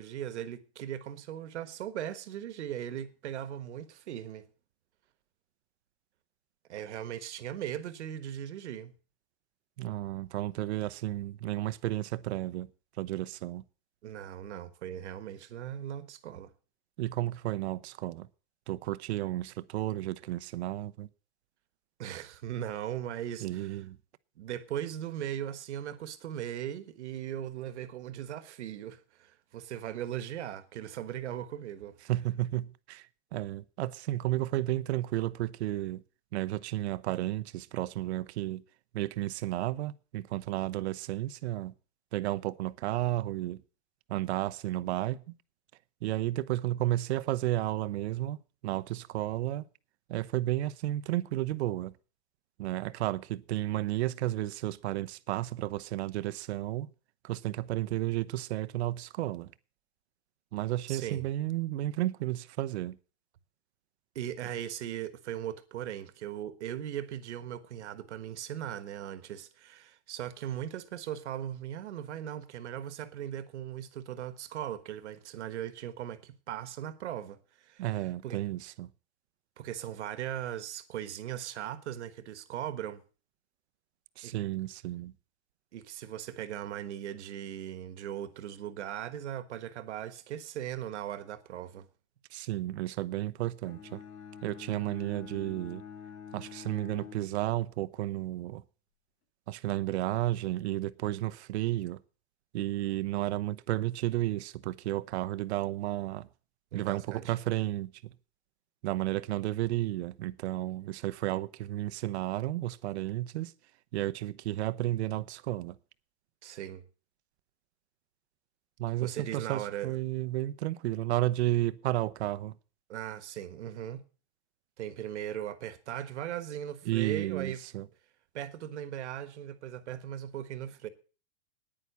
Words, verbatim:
dias, ele queria como se eu já soubesse dirigir. Aí ele pegava muito firme. Aí eu realmente tinha medo de, de dirigir. Ah, então não teve, assim, nenhuma experiência prévia pra direção. Não, não, foi realmente na, na autoescola. E como que foi na autoescola? Tu curtia o instrutor, o jeito que ele ensinava? Não, mas E... depois do meio assim eu me acostumei e eu levei como desafio. Você vai me elogiar, porque ele só brigava comigo. É, assim, comigo foi bem tranquilo porque, né, eu já tinha parentes próximos meu que meio que me ensinava, enquanto na adolescência, pegar um pouco no carro e andar assim no bairro. E aí depois quando comecei a fazer aula mesmo, na autoescola, é, foi bem assim, tranquilo, de boa, né? É claro que tem manias que às vezes seus parentes passam para você na direção, que você tem que aprender do jeito certo na autoescola. Mas achei assim Sim. bem, bem tranquilo de se fazer. E é, esse foi um outro porém, porque eu, eu ia pedir ao meu cunhado pra me ensinar, né, antes. Só que muitas pessoas falavam pra mim, ah, não vai não, porque é melhor você aprender com o instrutor da autoescola, porque ele vai te ensinar direitinho como é que passa na prova. É, Porque, tem isso. porque são várias coisinhas chatas, né, que eles cobram, e, Sim, sim. e que se você pegar a mania de, de outros lugares, ah, pode acabar esquecendo na hora da prova. Sim, isso é bem importante. Ó. Eu tinha mania de, acho que se não me engano, pisar um pouco no, acho que na embreagem e depois no freio. E não era muito permitido isso, porque o carro ele dá uma, ele vai um pouco para Engasgate. frente, da maneira que não deveria. Então, isso aí foi algo que me ensinaram os parentes, e aí eu tive que reaprender na autoescola. Sim. Mas assim, Você o diz na processo hora. foi bem tranquilo. Na hora de parar o carro. Ah, sim. Uhum. Tem primeiro apertar devagarzinho no freio, aí Isso. aperta tudo na embreagem, depois aperta mais um pouquinho no freio.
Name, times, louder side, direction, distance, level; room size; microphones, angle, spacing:
voice 1, 0.0-4.4 6.7-8.9 14.0-16.5 22.0-23.8 24.4-32.0 60.9-61.3 64.1-78.4 79.6-83.0 84.2-84.3 85.7-91.9 106.7-107.4 116.4-116.8 119.0-120.0 122.9-124.0 124.8-127.6 128.3-130.9, right 11 dB, 90° right, 1.5 m, -38 dB
voice 2, 9.8-12.7 13.0-13.6 17.0-18.3 18.7-21.1 23.4-24.0 32.1-33.1 33.3-36.0 36.3-38.6 38.9-41.7 42.1-43.6 44.1-45.3 46.0-48.4 48.6-49.7 50.1-51.9 52.6-56.9 57.2-59.5 60.5-63.0 77.8-78.9 84.2-85.1 92.3-94.0 94.4-95.8 96.3-98.6 99.5-102.0 102.5-106.3 106.7-108.1 108.8-113.5 113.9-115.8 118.8-122.5 126.9-127.9, right 15 dB, 75° right, 0.8 m, -32 dB
Bowed string instrument, 93.6-97.9, left 7 dB, 80° left, 2.7 m, -47 dB
9.9 x 9.5 x 6.8 m
supercardioid pair, 150°, 33 cm